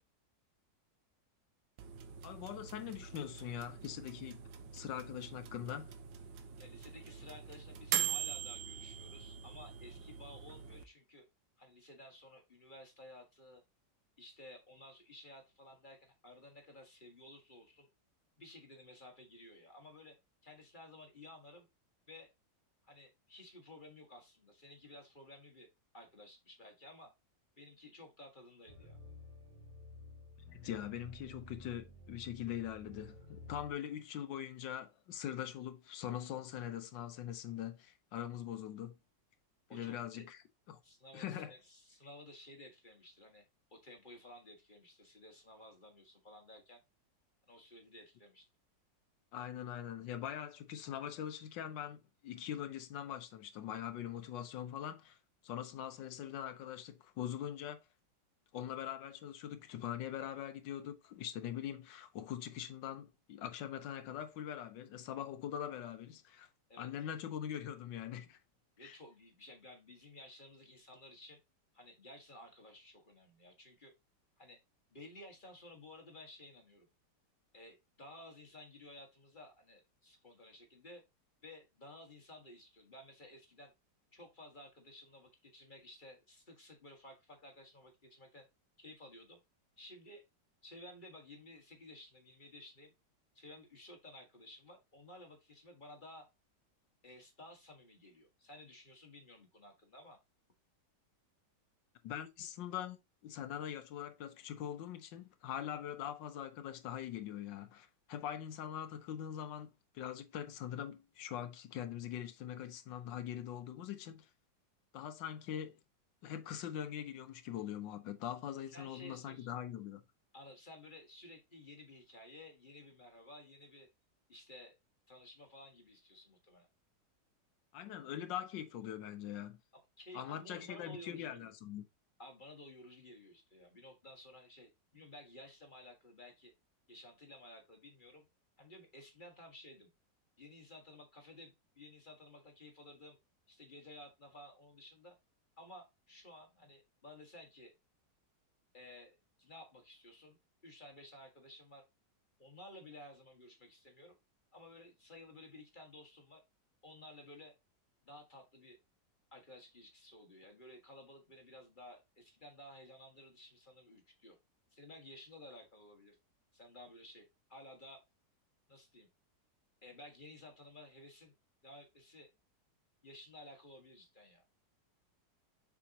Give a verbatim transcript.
Abi bu arada sen ne düşünüyorsun ya lisedeki sıra arkadaşın hakkında? Ya lisedeki sıra arkadaşla biz hala daha görüşüyoruz ama eski bağ olmuyor çünkü hani liseden sonra üniversite hayatı işte ondan sonra iş hayatı falan derken arada ne kadar sevgi olursa olsun bir şekilde de mesafe giriyor ya. Ama böyle kendisini her zaman iyi anlarım ve hani hiçbir problem yok aslında. Seninki biraz problemli bir arkadaşlıkmış belki ama benimki çok daha tadındaydı ya. Evet ya benimki çok kötü bir şekilde ilerledi. Tam böyle üç yıl boyunca sırdaş olup sonra son senede sınav senesinde aramız bozuldu. Bir O de çok e, birazcık sınavı sene, sınavı da şey de etkilemiştir hani o tempoyu falan da etkilemiştir. Size sınav hazırlamıyorsun falan derken hani o süreci de etkilemiştir. aynen aynen. Ya bayağı çünkü sınava çalışırken ben iki yıl öncesinden başlamıştım. Bayağı böyle motivasyon falan. Sonra sınav senesinde birden arkadaşlık bozulunca onunla beraber çalışıyorduk. Kütüphaneye beraber gidiyorduk. İşte ne bileyim okul çıkışından akşam yatana kadar full beraberiz. E, sabah okulda da beraberiz. Evet. Annemden çok onu görüyordum yani. Ve çok bir şey yani bizim yaşlarımızdaki insanlar için hani gerçekten arkadaşlık çok önemli ya. Çünkü hani belli yaştan sonra bu arada ben şeye inanıyorum. Ee, daha az insan giriyor hayatımıza hani spontane şekilde ve daha az insan da istiyoruz. Ben mesela eskiden çok fazla arkadaşımla vakit geçirmek işte sık sık böyle farklı farklı arkadaşımla vakit geçirmekten keyif alıyordum. Şimdi çevremde bak yirmi sekiz yaşındayım, yirmi yedi yaşındayım. Çevremde üç dört tane arkadaşım var. Onlarla vakit geçirmek bana daha e, daha samimi geliyor. Sen ne düşünüyorsun bilmiyorum bu konu hakkında ama Ben aslında senden de yaş olarak biraz küçük olduğum için hala böyle daha fazla arkadaş daha iyi geliyor ya. Hep aynı insanlara takıldığın zaman birazcık da sanırım şu anki kendimizi geliştirmek açısından daha geride olduğumuz için daha sanki hep kısır döngüye giriyormuş gibi oluyor muhabbet. Daha fazla insan sen şey olduğunda sanki istiyorsun. daha iyi oluyor. Anladım. Sen böyle sürekli yeni bir hikaye, yeni bir merhaba, yeni bir işte tanışma falan gibi istiyorsun muhtemelen. Aynen öyle daha keyifli oluyor bence ya. Ama keyif, ama Anlatacak bana, bana şeyler o bitiyor bir yorucu yerden geliyor. sonra. Abi bana da o yorucu geliyor işte ya. Bir noktadan sonra hani şey, bilmiyorum belki yaşla mı alakalı, belki yaşantıyla mı alakalı bilmiyorum. Hani diyorum ki eskiden tam şeydim. Yeni insan tanımak, kafede yeni insan tanımaktan keyif alırdım. İşte gece hayatına falan onun dışında. Ama şu an hani bana desen ki e, ne yapmak istiyorsun? Üç tane beş tane arkadaşım var. Onlarla bile her zaman görüşmek istemiyorum. Ama böyle sayılı böyle bir iki tane dostum var. Onlarla böyle daha tatlı bir arkadaşlık ilişkisi oluyor. Yani böyle kalabalık beni biraz daha eskiden daha heyecanlandırırdı şimdi sanırım ürkütüyor. Senin belki yaşınla da alakalı olabilir. Sen daha böyle şey hala daha nasıl diyeyim? E, belki yeni insan tanıma hevesin devam etmesi yaşınla alakalı olabilir cidden ya.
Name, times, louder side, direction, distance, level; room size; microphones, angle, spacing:
sound 1, 1.8-10.8, right 9 dB, 85° right, 1.5 m, -42 dB
voice 1, 2.2-4.5 4.7-5.9 30.5-38.9 39.7-40.4 40.7-40.8 41.1-41.5 49.3-55.2 55.4-57.8 58.5-66.5 66.8-68.4 68.8-68.9 102.0-103.0 103.2-109.7 109.9-114.3 114.9-115.8 116.2-120.0 127.7-129.6 130.1-131.8, left 10 dB, 80° left, 1.4 m, -42 dB
voice 2, 6.6-11.2 11.6-13.6 14.2-17.9 18.4-20.2 20.4-21.7 22.1-22.3 22.8-25.7 25.9-27.1 27.6-29.0 39.7-40.2 40.8-43.4 43.7-46.8 47.4-48.4 66.7-66.9 68.8-71.4 71.7-73.9 74.4-74.6 74.9-76.9 77.5-81.0 81.4-83.7 84.1-88.5 88.8-89.4 89.8-90.2 90.6-92.9 93.3-96.3 97.0-100.2 118.7-119.5 120.3-123.9 124.3-124.8 125.1-126.7 129.7-131.5 132.2-136.5 136.9-138.3 138.6-139.9 140.4-143.2 143.5-145.1 145.6-147.7 148.7-150.4 150.6-151.8 152.4-154.2 154.5-156.4 156.8-157.5 158.0-158.8 159.3-164.4 164.7-166.2 166.5-168.0 168.7-169.1 169.8-171.3 171.6-172.3 173.0-174.4, left 1 dB, 30° left, 1.5 m, -55 dB
sound 2, 28.7-33.7, left 2 dB, 50° right, 4.0 m, -53 dB
7.0 x 5.0 x 2.8 m
omnidirectional pair, 2.0 m